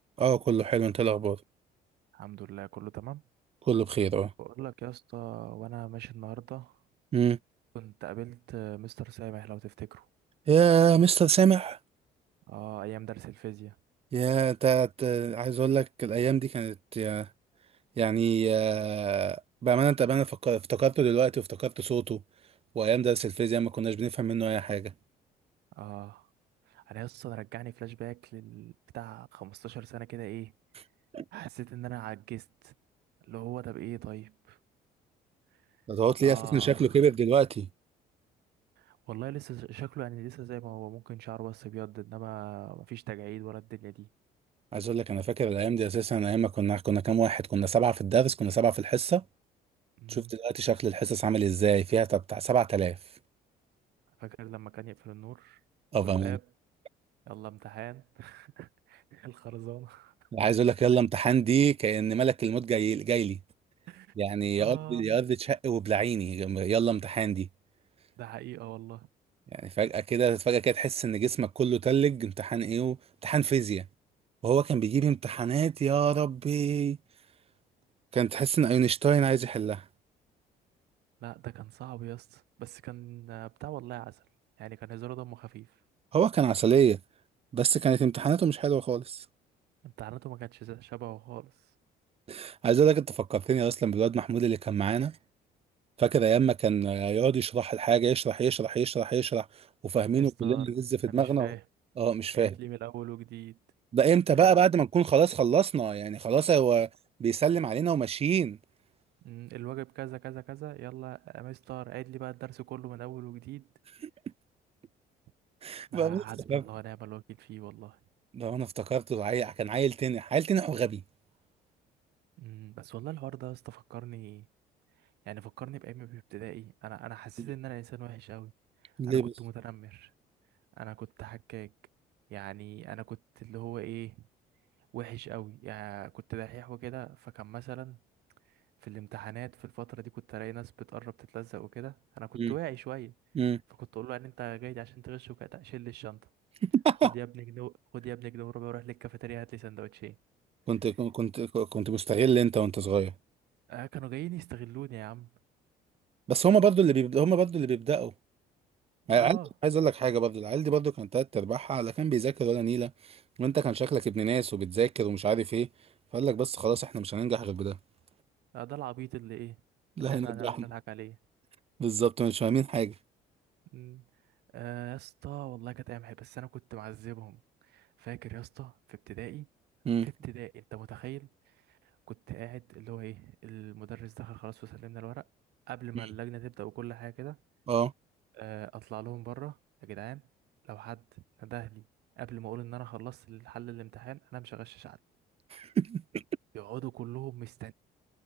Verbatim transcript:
اه، كله حلو. انت إيه الاخبار؟ الحمد لله كله تمام. كله بخير، اه. بقول لك يا اسطى، وانا ماشي النهارده امم كنت قابلت مستر سامح لو تفتكره. يا مستر سامح. اه، ايام درس الفيزياء. يا تا تا- عايز اقول لك الايام دي كانت يا- يعني آه، بامانه انت بامانه فكر افتكرته دلوقتي وافتكرت صوته. وايام درس الفيزياء ما كناش بنفهم منه اي حاجه. اه، انا يا اسطى رجعني فلاش باك لل بتاع خمستاشر سنه كده، ايه. حسيت ان انا عجزت. اللي هو طب ايه طيب. ده دوت ليه اساسا اه، شكله كبر دلوقتي. والله لسه شكله يعني لسه زي ما هو، ممكن شعره بس ابيض، انما مفيش تجاعيد ولا الدنيا دي. عايز اقول لك انا فاكر الايام دي اساسا، ايام ما كنا كنا كام واحد، كنا سبعه في الدرس، كنا سبعه في الحصه. شوف مم. دلوقتي شكل الحصص عامل ازاي، فيها بتاع سبعة آلاف. فاكر لما كان يقفل النور اه بامانه. والباب. يلا امتحان. الخرزانه. عايز اقول لك يلا امتحان دي كأن ملك الموت جاي جاي لي. يعني يا ارض اه، يا ارض تشق وبلعيني. يلا امتحان دي. ده حقيقة والله. يعني فجأة كده فجأة كده تحس ان جسمك كله تلج. امتحان ايه؟ امتحان فيزياء. وهو كان بيجيب امتحانات يا ربي. كان تحس ان اينشتاين عايز يحلها. لا، ده كان صعب يا اسطى، بس كان بتاع والله عسل. يعني كان هزاره دمه خفيف. هو كان عسلية. بس كانت امتحاناته مش حلوة خالص. امتحاناته ما كانتش زي- شبهه خالص. عايز اقول لك انت فكرتني اصلا بالواد محمود اللي كان معانا. فاكر ايام ما كان يقعد يشرح الحاجة، يشرح يشرح يشرح يشرح يا وفاهمينه كلنا اسطى، نهز في انا مش دماغنا. فاهم. اه، مش عيد فاهم. لي من الاول وجديد. ده امتى بقى ال... بعد ما نكون خلاص خلصنا؟ يعني خلاص هو بيسلم علينا وماشيين. م، الواجب كذا كذا كذا، يلا يا مستر عيد لي بقى الدرس كله من اول وجديد. بقى آه، حسبي افتكرت. الله ونعم الوكيل فيه والله. ده انا افتكرته عيل، كان عيل تنح، عيل تنح وغبي. م، بس والله الحوار ده يا اسطى فكرني. يعني فكرني بايامي في ابتدائي، انا انا حسيت ان انا انسان وحش قوي. انا ليه كنت بس؟ متنمر. انا كنت حكاك. يعني انا كنت اللي هو ايه، وحش قوي يعني، كنت دحيح وكده، فكان مثلا في الامتحانات في الفترة دي كنت الاقي ناس بتقرب تتلزق وكده، انا كنت مم. واعي شوية. مم. فكنت اقول له يعني انت جاي لي عشان تغش وكده، شيل لي الشنطة. خد يا ابني جنيه، خد يا ابني جنيه وربع، وروح للكافيتيريا هات لي سندوتشين. كنت كنت كنت مستغل انت وانت صغير. آه، كانوا جايين يستغلوني يا عم. بس هما برضو اللي بيبدأ هما برضو اللي بيبدأوا. العيال دي- اه، عايز اقول لك حاجه، برضو العيال دي برضو كانت تلات ارباعها لا كان بيذاكر ولا نيله. وانت كان شكلك ابن ناس وبتذاكر ومش عارف ايه. فقال لك بس خلاص احنا مش هننجح غير بده. آه، ده العبيط اللي ايه، لا اللي احنا هنعرف هينجحنا. نضحك عليه. بالظبط، مش فاهمين حاجه. مم. آه يا اسطى، والله كانت ايام حلوة، بس انا كنت معذبهم. فاكر يا اسطى في ابتدائي. مم. في ابتدائي انت متخيل؟ كنت قاعد اللي هو ايه، المدرس دخل خلاص وسلمنا الورق. قبل ما مم. اللجنة تبدأ وكل حاجة كده. اه. آه، اطلع لهم بره يا جدعان. لو حد نده لي قبل ما اقول ان انا خلصت حل الامتحان، انا مش هغشش حد. يقعدوا كلهم مستني.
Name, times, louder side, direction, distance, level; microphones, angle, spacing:
voice 1, 0.2-1.4 3.7-4.3 7.1-7.4 10.5-11.8 14.1-17.3 18.0-22.2 22.7-24.9 31.1-31.2 35.9-37.7 44.7-49.2 50.1-53.0 55.9-56.4 60.3-63.4 64.2-67.5 69.5-73.0 73.2-73.8 74.4-77.0 78.1-79.8 86.1-87.0 87.5-89.2 92.3-95.2 96.0-99.5 99.8-101.5 102.0-102.5 103.9-106.9 107.2-108.6 115.6-116.2 116.5-116.6 118.3-121.0 129.0-129.3 142.4-142.5 143.4-143.6 146.6-147.1 150.7-153.1 156.3-158.1 159.1-162.9 163.4-165.7 166.1-167.8 170.0-170.6 171.8-172.9 179.9-180.1 187.7-187.9 195.5-196.2, right 8 dB, 35° right, 0.6 m, -26 dB
voice 2, 2.1-3.2 4.4-6.8 7.7-10.1 12.5-13.8 25.7-26.3 26.7-30.5 31.3-32.7 33.2-34.6 36.2-37.0 38.8-44.1 50.0-50.3 54.2-55.6 56.0-56.4 57.3-60.3 63.9-64.1 64.6-65.2 68.2-69.1 81.2-84.2 84.6-85.8 89.8-91.7 100.1-100.7 101.1-101.6 102.3-103.6 104.3-104.5 109.2-113.7 115.9-118.0 122.4-124.5 125.2-128.5 128.8-130.1 130.8-131.7 132.3-134.3 134.9-138.0 138.8-143.1 143.8-146.2 147.0-150.2 153.7-155.3 159.1-159.5 168.5-169.6 170.0-171.2 173.7-174.0 174.5-179.5 180.0-181.8 182.1-185.3 185.7-187.4 188.3-190.2 190.6-191.9 192.2-195.0 196.5-197.7, right 16 dB, 80° right, 3.0 m, -41 dB
cardioid pair, 110°, 17 cm